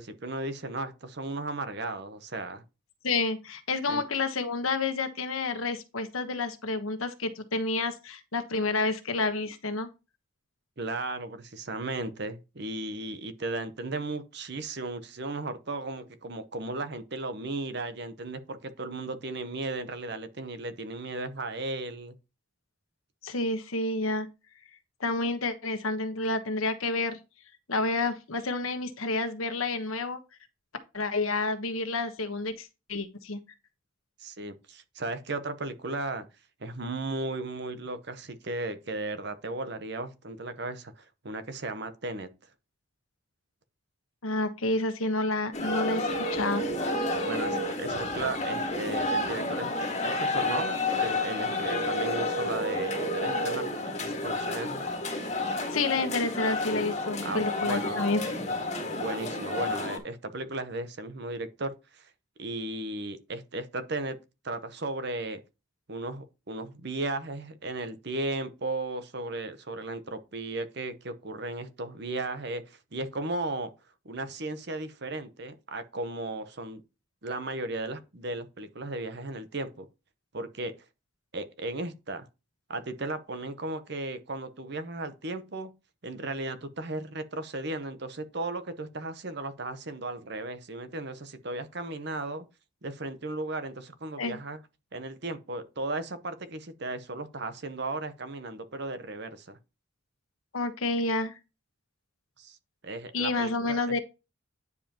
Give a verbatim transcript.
principio uno dice: "No, estos son unos amargados", o sea, Sí, es como en que la segunda vez ya tiene respuestas de las preguntas que tú tenías la primera vez que la viste, ¿no? claro, precisamente, y y te da a entender muchísimo, muchísimo mejor todo, como que como cómo la gente lo mira, ya entiendes por qué todo el mundo tiene miedo, en realidad le tiene le tienen miedo es a él. Sí, sí, ya. Está muy interesante, entonces la tendría que ver. La voy a va a ser una de mis tareas verla de nuevo para ya vivir la segunda experiencia. Sí, ¿sabes qué otra película es muy, muy loca, así que que de verdad te volaría bastante la cabeza? Una que se llama Tenet. Ah, okey, esa sí no la no la he escuchado. Bueno, esa esa película, este, el director es Christopher Nolan, él él él también hizo la de Interestelar, no sé si conoces esa. Sí, la interesará, sí la he visto sus Ah, películas bueno, también. buenísimo. Bueno, e esta película es de ese mismo director y, este, esta Tenet trata sobre unos unos viajes en el tiempo, sobre sobre la entropía que que ocurre en estos viajes, y es como una ciencia diferente a como son la mayoría de las de las películas de viajes en el tiempo, porque e en esta, a ti te la ponen como que cuando tú viajas al tiempo, en realidad tú estás es retrocediendo, entonces todo lo que tú estás haciendo lo estás haciendo al revés, ¿sí me entiendes? O sea, si tú habías caminado de frente a un lugar, entonces cuando Sí. viajas en el tiempo, toda esa parte que hiciste, a eso lo estás haciendo ahora, es caminando, pero de reversa. Okey, ya. Es, la Y más o película menos de es,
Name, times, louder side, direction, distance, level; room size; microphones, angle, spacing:
voice 1, 0.0-2.6 3.9-4.0 10.8-22.1 34.2-36.3 36.6-42.3 47.2-49.7 50.0-54.9 57.2-58.0 58.8-62.1 62.4-64.2 64.4-65.4 65.9-73.7 74.0-76.8 77.2-79.9 80.3-80.8 81.3-82.3 82.7-85.7 86.0-92.5 92.8-94.6 94.9-99.6 102.4-102.6 102.8-103.8, right 2 dB, 55° right, 0.9 m, -35 dB
voice 2, 3.0-9.9 23.2-24.3 25.0-27.2 27.7-30.2 30.9-33.4 44.2-46.6 55.7-58.2 94.2-94.4 100.5-101.3 103.1-104.0, left 3 dB, 85° left, 1.3 m, -29 dB
sound 1, 45.5-60.0, left 2 dB, 35° left, 1.8 m, -31 dB
sound 2, 45.7-47.7 51.6-53.7, right 4 dB, 80° right, 4.2 m, -33 dB
9.5 x 5.1 x 3.0 m
head